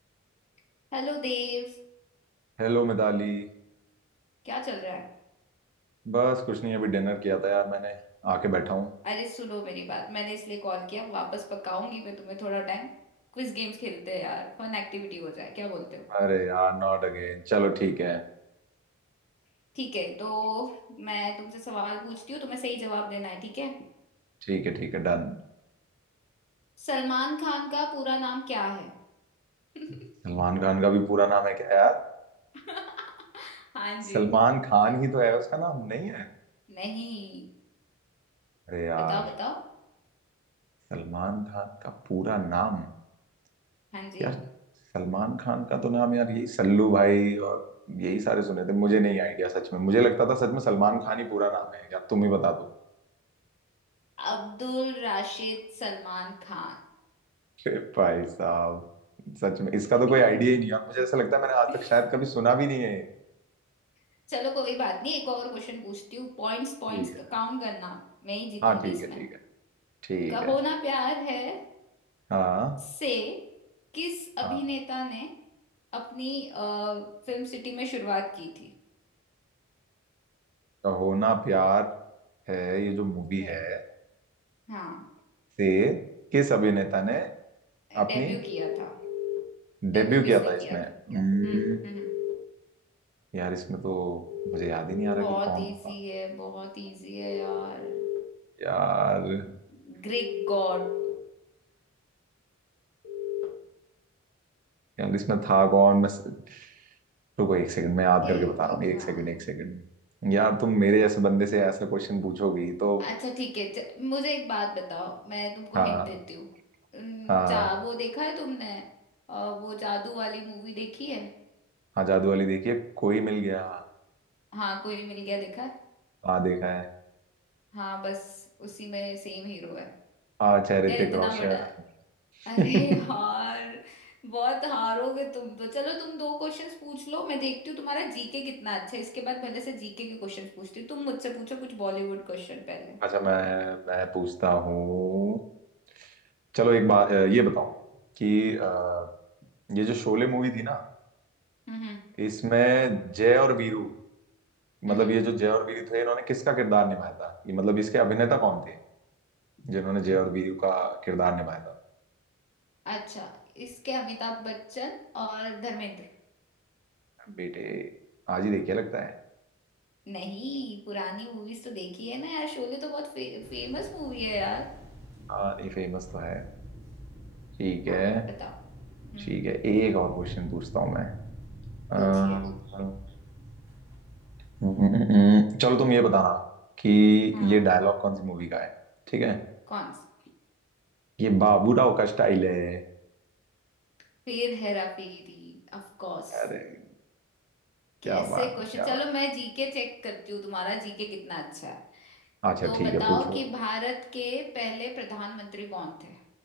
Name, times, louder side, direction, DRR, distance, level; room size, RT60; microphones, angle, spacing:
voice 1, 0.9-1.8 4.4-5.0 9.0-12.9 13.4-16.0 19.7-23.7 26.8-28.9 29.7-29.9 32.5-32.8 33.3-34.2 36.7-37.5 39.0-39.6 43.9-44.3 54.2-56.8 60.0-60.1 64.3-69.2 70.3-71.6 73.0-73.4 73.9-75.3 75.9-78.7 83.4-83.6 84.7-85.0 87.9-89.0 89.9-90.8 91.4-92.1 95.1-98.0 99.8-100.9 108.2-109.5 113.0-116.5 116.9-118.8 119.3-121.3 124.5-125.7 127.7-128.2 128.6-129.9 130.9-131.6 132.5-143.0 151.7-152.0 154.9-155.1 162.9-166.1 170.1-174.7 177.9-178.0 178.3-178.5 179.1-179.4 182.0-182.4 187.3-187.6 189.7-189.9 194.3-196.4 198.0-202.2 202.6-206.2, left 2 dB, 30° left, 2 dB, 0.6 m, -33 dB
voice 2, 2.6-3.4 6.1-8.0 8.2-8.9 16.1-18.2 24.5-25.4 30.2-32.0 34.1-36.3 38.7-39.2 40.9-42.9 44.2-44.4 44.9-47.6 47.9-52.7 57.7-58.8 59.3-63.1 66.9-67.1 68.6-69.3 70.1-70.3 72.3-72.8 74.4-74.6 80.8-81.9 82.5-83.8 85.6-86.0 86.3-87.3 87.9-88.4 89.8-91.8 93.3-95.9 98.6-99.4 105.0-106.7 107.4-109.8 110.2-113.0 115.7-116.1 117.3-117.7 122.0-122.8 123.0-123.8 126.2-126.9 130.4-131.7 132.6-132.8 143.0-145.4 146.5-147.7 148.2-149.1 149.7-150.8 152.2-153.9 154.8-158.7 159.7-161.6 167.4-167.9 168.3-169.1 175.3-176.5 177.6-178.2 179.2-181.1 181.9-182.9 184.6-186.4 186.8-188.7 189.1-189.4 191.2-192.8 196.3-196.7 198.1-198.5 198.8-199.0 202.4-203.4, right 4 dB, 40° right, 8 dB, 0.3 m, -25 dB
sound 1, 88.4-89.4 91.3-92.3 94.3-95.2 97.2-98.2 100.1-101.1 103.0-103.4, left 13 dB, 60° left, 1.1 m, -33 dB
sound 2, 173.4-184.9, equal, 15° right, 0.8 m, -45 dB
3.8 x 3.6 x 2.5 m, 0.85 s
head